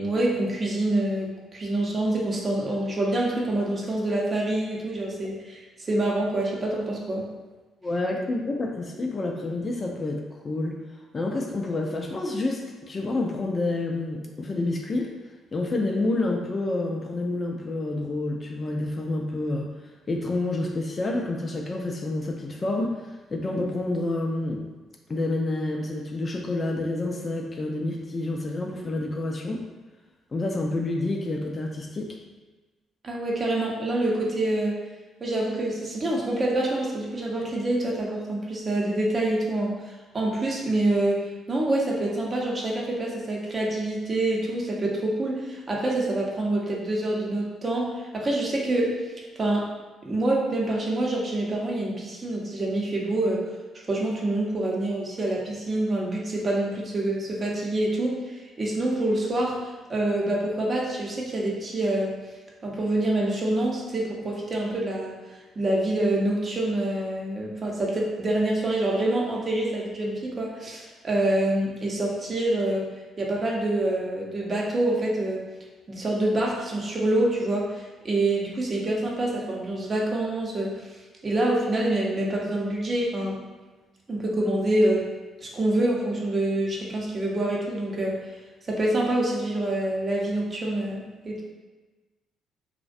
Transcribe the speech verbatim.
Ouais, qu'on cuisine, heu, qu'on cuisine ensemble, tu sais qu'on se lance on je vois bien le truc en mode on se lance de la farine et tout, genre c'est c'est marrant quoi, je sais pas, tu en penses quoi? Ouais, activité pâtisserie pour l'après-midi, ça peut être cool. Maintenant, qu'est-ce qu'on pourrait faire? Je pense juste, tu vois, on prend des, mmh, on fait des biscuits et on fait des moules un peu, heu, on prend des moules un peu, heu, drôles, tu vois? Avec des formes un peu, heu, étranges ou spéciales, comme ça chacun fait son sa petite forme et puis on peut prendre, hem, des M and M's, des trucs de chocolat, des raisins secs, heu, des myrtilles, j'en sais rien, pour faire la décoration. Comme ça, c'est un peu ludique et il y a le côté artistique. Ah ouais, carrément. Là, le côté, heu, ouais, j'avoue que c'est c'est bien, on se complète vachement parce que du coup, j'apporte l'idée, toi, tu apportes en plus, heu, des détails et tout en en plus, mais heu, non, ouais, ça peut être sympa, genre chacun fait place à sa créativité et tout, ça peut être trop cool. Après ça, ça va prendre peut-être deux heures de notre temps. Après, je sais que enfin, moi, même par chez moi, genre chez mes parents, il y a une piscine, donc si jamais il fait beau, heu, franchement, tout le monde pourra venir aussi à la piscine. Enfin, le but, c'est pas non plus de se se fatiguer et tout. Et sinon, pour le soir, heu, bah, pourquoi pas, je sais qu'il y a des petits, heu, enfin, pour venir même sur Nantes, tu sais, pour profiter un peu de la de la ville, heu, nocturne, heu, enfin, sa peut-être dernière soirée, genre vraiment enterrer sa vie de jeune fille, quoi. Hem et sortir, heu, il y a pas mal de, heu, de bateaux, en fait, heu, des sortes de bars qui sont sur l'eau, tu vois? Et du coup, c'est hyper sympa, ça fait ambiance vacances, heu et là, au final, il y a même pas besoin de budget, enfin, on peut commander, heu, ce qu'on veut en fonction de chacun, ce qu'il veut boire et tout, donc heu, ça peut être sympa aussi de vivre, heu, la vie nocturne, heu et tout.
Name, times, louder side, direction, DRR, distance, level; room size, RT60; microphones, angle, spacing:
voice 1, 0.0-7.3 33.0-34.8 35.2-48.9 49.4-49.7 50.0-53.5 53.9-62.2 62.6-65.2 65.6-72.9 73.2-75.4 75.9-80.8 81.2-83.4 84.1-85.1 85.4-88.2 88.7-91.4, right 1 dB, 40° right, -2 dB, 0.6 m, -26 dB
voice 2, 7.8-10.8 11.1-15.1 15.5-19.7 20.1-23.0 23.3-24.6 25.1-29.6 30.3-32.2, left 2 dB, 40° left, 1 dB, 0.4 m, -28 dB
2.4 x 2.1 x 2.4 m, 1.2 s
hypercardioid pair, 50°, 0 cm